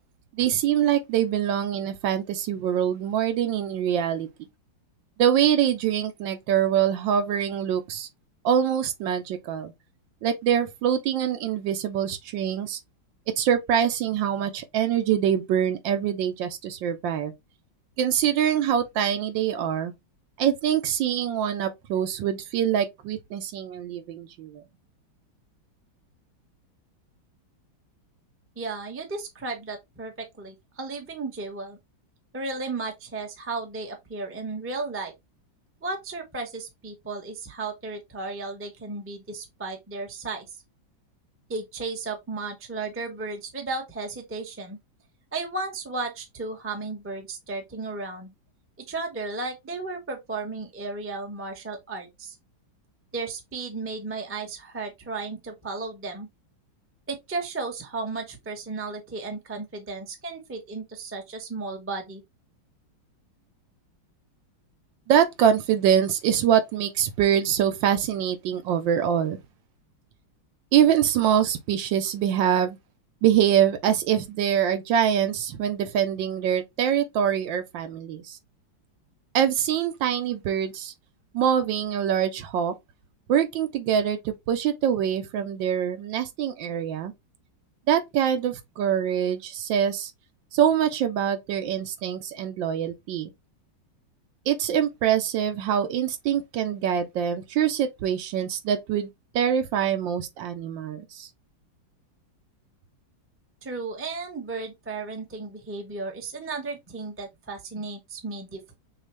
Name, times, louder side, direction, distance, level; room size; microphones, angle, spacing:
voice 1, 0.3-4.3 5.2-8.1 8.4-9.7 10.2-12.8 13.4-17.3 18.0-19.9 20.4-24.6 65.1-69.4 70.7-72.8 73.2-78.4 79.3-80.9 81.3-82.7 83.3-87.1 87.9-90.1 90.5-93.3 94.5-99.1 99.3-101.3, right 9 dB, 75° right, 1.3 m, -24 dB
voice 2, 28.6-31.8 32.3-35.1 35.8-40.6 41.5-44.8 45.3-48.3 48.9-52.4 53.1-56.3 57.1-62.2 103.6-108.8, right 3 dB, 15° right, 0.5 m, -34 dB
6.3 x 2.4 x 3.2 m
omnidirectional pair, 2.2 m